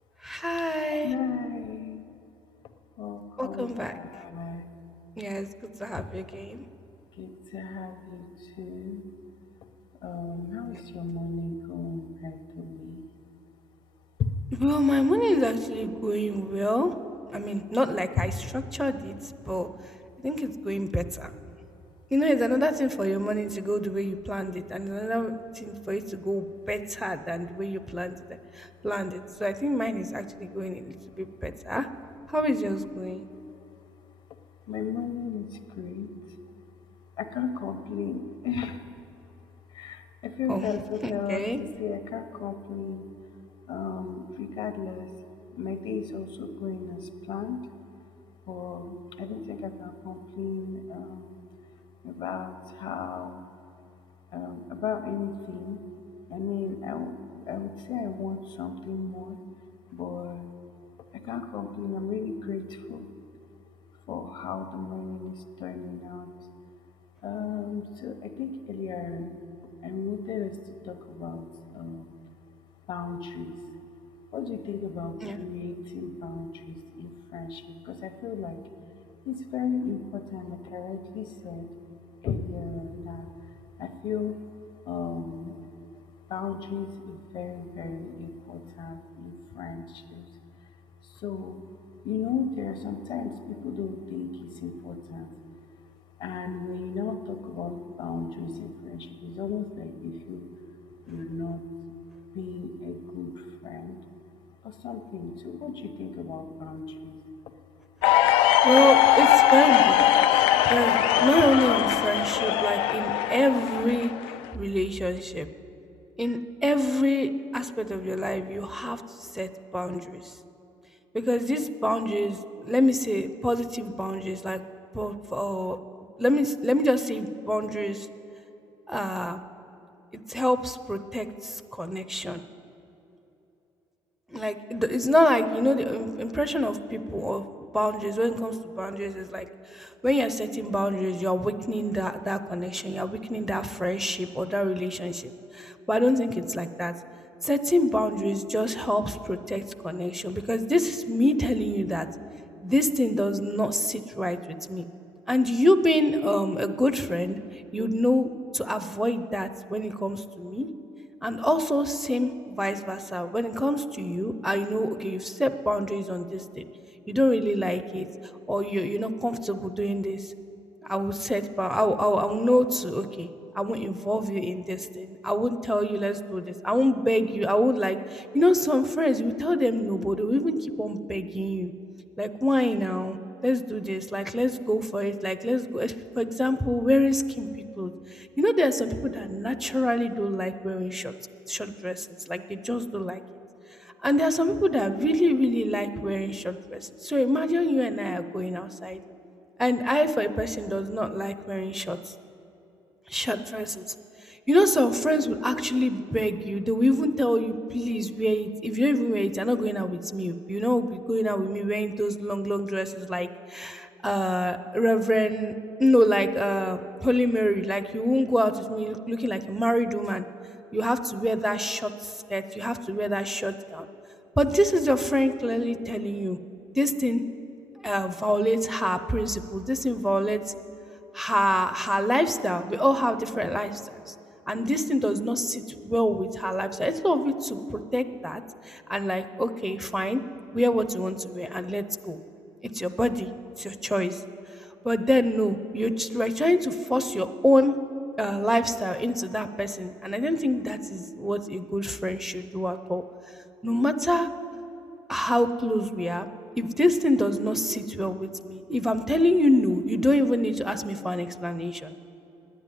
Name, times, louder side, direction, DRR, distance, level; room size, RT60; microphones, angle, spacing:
voice 1, 0.2-1.1 3.4-3.9 5.2-5.5 5.8-6.6 14.6-16.9 17.3-18.3 18.7-19.2 19.5-19.7 20.2-21.3 22.1-28.1 28.6-31.9 32.3-33.2 40.5-40.7 41.0-41.6 75.2-75.3 108.3-110.4 110.7-114.1 114.5-115.5 116.2-120.2 121.1-124.6 124.9-125.8 126.2-128.1 128.9-129.4 130.3-132.4 134.3-137.5 137.7-139.5 139.7-146.9 147.4-152.1 152.6-154.9 155.3-157.4 157.7-160.7 161.2-166.7 167.1-168.1 168.5-170.3 170.9-173.3 173.5-181.7 182.2-183.2 183.4-187.5 187.8-191.1 191.5-193.2 194.0-199.0 199.6-202.0 203.1-203.8 204.3-215.5 215.8-220.2 220.7-223.8 224.4-226.4 226.8-227.2 227.8-230.4 231.1-234.1 234.5-240.2 240.5-242.2 242.7-243.3 243.6-244.2 244.8-247.7 248.2-253.0 253.6-254.3 255.1-256.3 256.6-261.9, left 1 dB, 5° right, 10 dB, 0.6 m, -26 dB
voice 2, 0.8-2.1 2.6-4.7 5.9-6.0 7.1-9.1 9.6-13.1 14.0-14.3 16.6-16.7 18.1-18.3 20.7-20.8 21.1-21.6 23.6-23.7 24.1-25.1 25.5-25.9 27.1-27.2 27.6-28.9 29.3-29.5 30.1-31.7 33.0-39.0 39.3-48.1 48.4-53.5 54.3-55.8 56.3-60.5 61.0-63.1 63.9-66.5 67.2-69.4 69.6-72.5 72.8-73.8 74.3-107.6 107.9-108.6 109.2-109.3 110.1-110.2 110.6-110.7 111.1-111.4 111.6-112.0 112.4-113.1, left 6 dB, 60° left, 8 dB, 1.0 m, -36 dB
sound 1, 108.0-114.5, left 12 dB, 85° left, 0.4 m, -21 dB
11.0 x 9.0 x 9.9 m, 2.9 s
cardioid pair, 105°, 9 cm